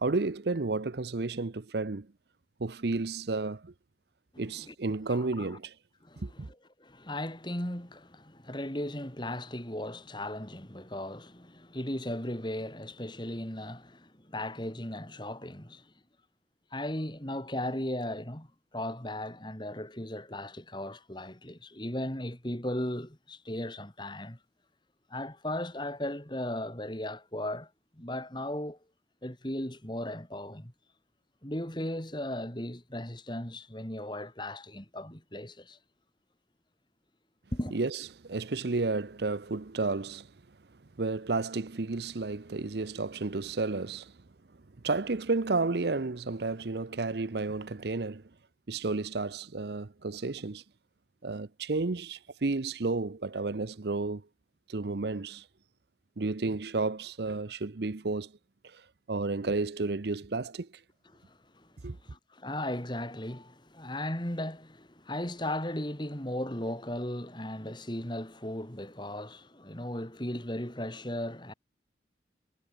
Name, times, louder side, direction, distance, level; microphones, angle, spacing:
voice 1, 0.0-2.1 2.6-3.7 4.4-5.7 6.2-6.5 37.7-40.3 41.0-44.1 44.8-48.2 48.7-50.6 51.2-54.2 54.7-55.4 56.2-58.3 58.7-58.8 59.1-60.7 61.8-62.0, right 3 dB, 65° right, 0.7 m, -32 dB
voice 2, 4.3-4.7 5.1-5.6 6.0-6.5 6.8-15.9 16.7-18.5 18.7-24.4 25.1-28.8 29.2-30.7 31.4-35.8 37.5-37.8 61.1-61.7 62.0-71.5, left 1 dB, 25° left, 3.4 m, -37 dB
head